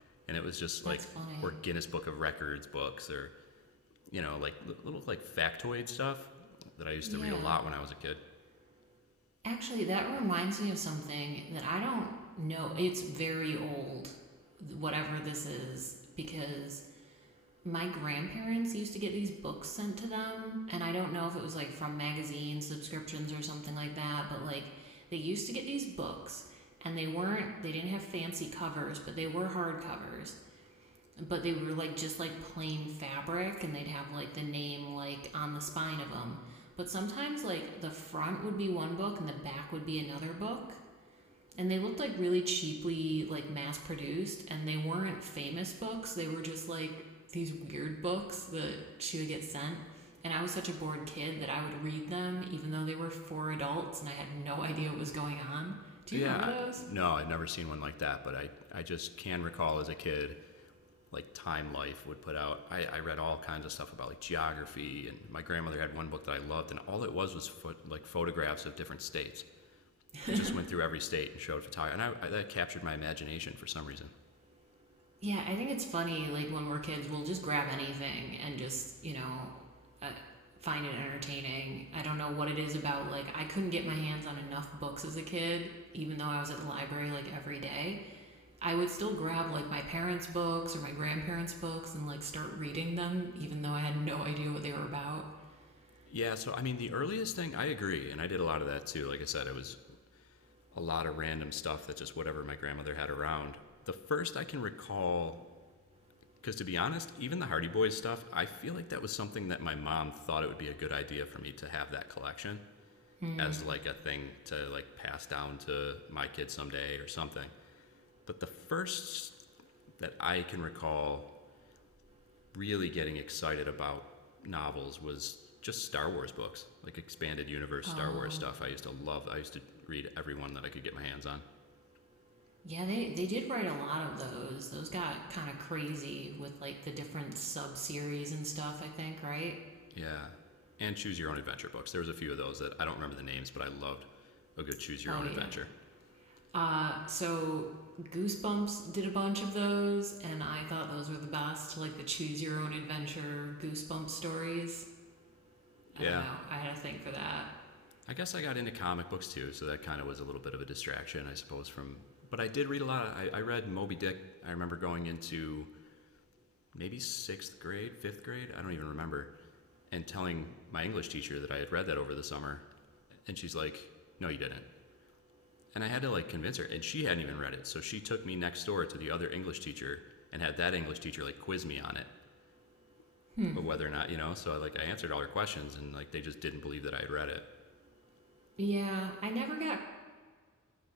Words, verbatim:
and it was just like, or Guinness Book of Records books, or, you know, like little like factoid stuff that I used to yeah. read a lot when I was a kid. Actually, that reminds me of something that I don't know. It's very old, whatever this is, because my grandparents used to get these books sent to them, and I don't know if it was like from magazine subscriptions or something like that, but like they used to get these books, and they weren't, they didn't have fancy covers, but they were hard covers, but they were like just like plain fabric, and they'd have like the name like on the spine of them. But sometimes like the front would be one book and the back would be another book, and they looked like really cheaply like mass produced, and they weren't famous books. They were just like these weird books that she would get sent, and I was such a bored kid that I would read them even though they were for adults and I had no idea what was going on. Do you yeah, remember those? No, I've never seen one like that, but I, I just can recall as a kid, like Time Life would put out, I, I read all kinds of stuff about like geography, and my grandmother had one book that I loved, and all it was was fo- like photographs of different states. It just went through every state and showed photography, and I, I, that captured my imagination for some reason. Yeah, I think it's funny, like when we're kids, we'll just grab anything and just, you know, uh, find it entertaining. I don't know what it is about, like, I couldn't get my hands on enough books as a kid, even though I was at the library, like, every day. I would still grab, like, my parents' books or my grandparents' books and, like, start reading them, even though I had no idea what they were about. Yeah, so, I mean, the earliest thing, I agree, and I did a lot of that, too. Like I said, it was a lot of random stuff that just whatever my grandmother had around. The first I can recall, because to be honest, even the Hardy Boys stuff, I feel like that was something that my mom thought it would be a good idea for me to have that collection mm. as like a thing to like pass down to my kids someday or something. But the first that I can recall really getting excited about novels was just Star Wars books, like expanded universe Star oh. Wars stuff. I used to love, I used to read every one that I could get my hands on. Yeah, they, they did write a lot of those. Those got kind of crazy with, like, the different sub-series and stuff, I think, right? Yeah, and Choose Your Own Adventure books. There was a few of those that I don't remember the names, but I loved a good Choose Your oh, Own yeah. Adventure. Uh, so Goosebumps did a bunch of those, and I thought those were the best, like the Choose Your Own Adventure Goosebumps stories. I yeah. don't know. I had a thing for that. I guess I got into comic books, too, so that kind of was a little bit of a distraction, I suppose, from... But I did read a lot. Of, I, I read Moby Dick. I remember going into maybe sixth grade, fifth grade. I don't even remember. And telling my English teacher that I had read that over the summer. And she's like, no, you didn't. And I had to like convince her. And she hadn't even read it. So she took me next door to the other English teacher and had that English teacher like quiz me on it. Hmm. But whether or not, you know, so like I answered all her questions and like they just didn't believe that I had read it. Yeah, I never got...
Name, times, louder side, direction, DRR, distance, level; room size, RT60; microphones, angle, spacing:
voice 1, 0.3-1.0 1.4-3.3 4.1-8.2 56.1-56.6 56.9-60.4 61.1-69.4 70.3-74.1 96.1-99.8 100.7-103.6 103.9-105.5 106.4-112.6 113.4-117.5 117.8-117.9 118.3-119.3 120.0-121.3 122.5-124.0 124.4-125.4 125.6-131.4 140.0-140.4 140.8-144.1 144.6-145.7 155.9-156.3 158.1-162.0 162.3-165.7 166.7-169.3 169.9-172.6 173.1-173.9 174.2-174.6 175.7-180.0 180.3-182.1 183.6-187.4, left 5 dB, 85° left, 13 dB, 0.7 m, -37 dB
voice 2, 0.8-1.5 7.0-7.6 9.4-12.1 12.4-14.1 14.6-15.8 16.2-16.8 17.6-24.6 25.1-26.4 26.8-30.3 31.2-36.4 36.8-40.6 41.6-46.9 47.3-49.8 50.2-55.7 56.1-56.8 70.1-70.5 75.2-79.5 80.0-80.1 80.6-85.7 85.9-88.0 88.6-95.2 113.2-113.6 127.8-128.4 132.6-139.5 145.1-145.6 146.5-147.7 148.0-154.8 156.0-157.4 183.4-183.6 188.6-189.8, right 2 dB, 30° right, 4 dB, 1.5 m, -37 dB
13.0 x 11.5 x 6.7 m, 1.5 s
head